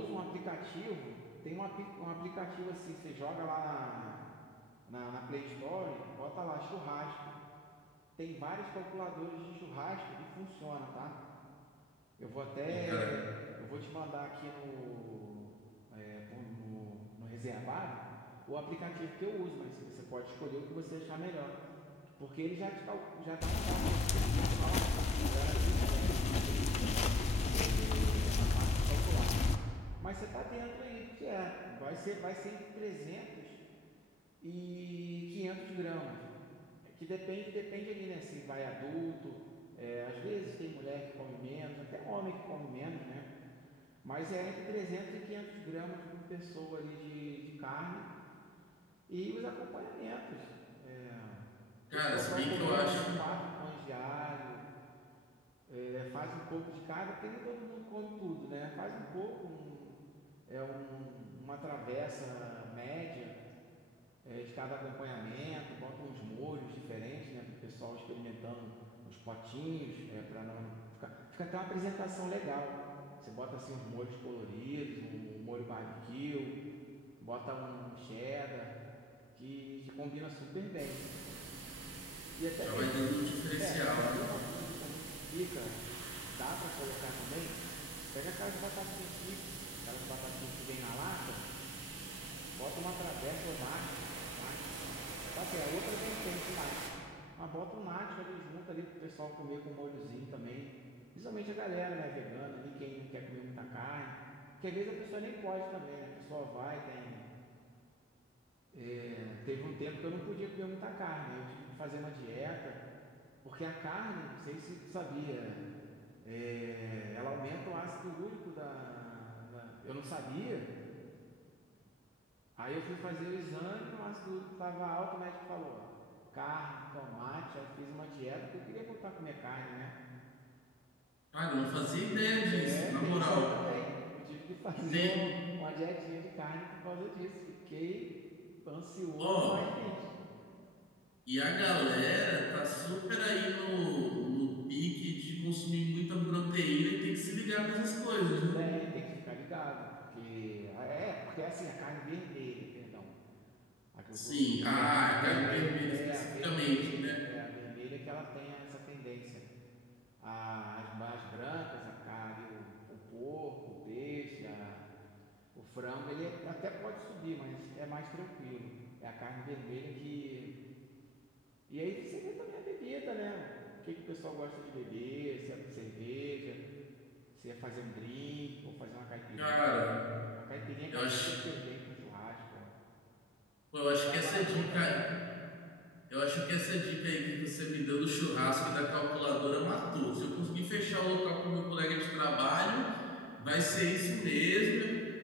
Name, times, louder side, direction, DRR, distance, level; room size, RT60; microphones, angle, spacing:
voice 1, 0.0-4.2 4.9-7.3 8.2-11.1 12.2-13.2 13.6-15.5 15.9-18.0 18.5-21.6 22.2-24.9 25.2-26.8 27.4-29.4 30.0-33.6 34.4-36.2 36.8-39.4 39.7-43.3 43.7-48.0 49.1-51.4 51.9-54.6 55.7-59.9 60.5-63.3 64.2-68.7 69.0-72.8 73.2-76.5 77.2-78.7 79.4-81.0 82.4-82.9 83.6-85.8 86.3-87.5 88.1-91.4 92.5-94.9 95.3-96.9 97.4-100.7 101.2-104.1 104.6-107.2 108.7-112.7 113.4-115.6 116.2-120.7 122.6-125.9 126.3-129.9 132.5-135.3 135.6-138.1 138.6-140.1 148.5-153.1 153.9-159.4 160.2-164.8 165.5-168.7 169.0-170.5 171.7-173.6 173.8-176.6 177.3-179.8 180.4-182.7 184.1-185.2, right 2 dB, 30° right, -1 dB, 0.6 m, -43 dB
voice 2, 12.7-13.1 51.9-53.2 82.6-84.2 131.3-133.5 134.9-135.1 139.2-139.5 141.3-148.6 154.1-155.9 156.4-157.2 179.4-180.0 180.9-181.3 183.7-185.0 186.1-194.8, left 1 dB, 75° left, -2 dB, 1.5 m, -33 dB
sound 1, 23.4-29.6, left 3 dB, 35° left, 0.3 m, -32 dB
sound 2, 80.8-96.9, right 3 dB, 90° right, 1.8 m, -45 dB
12.0 x 6.9 x 3.9 m, 2.3 s
head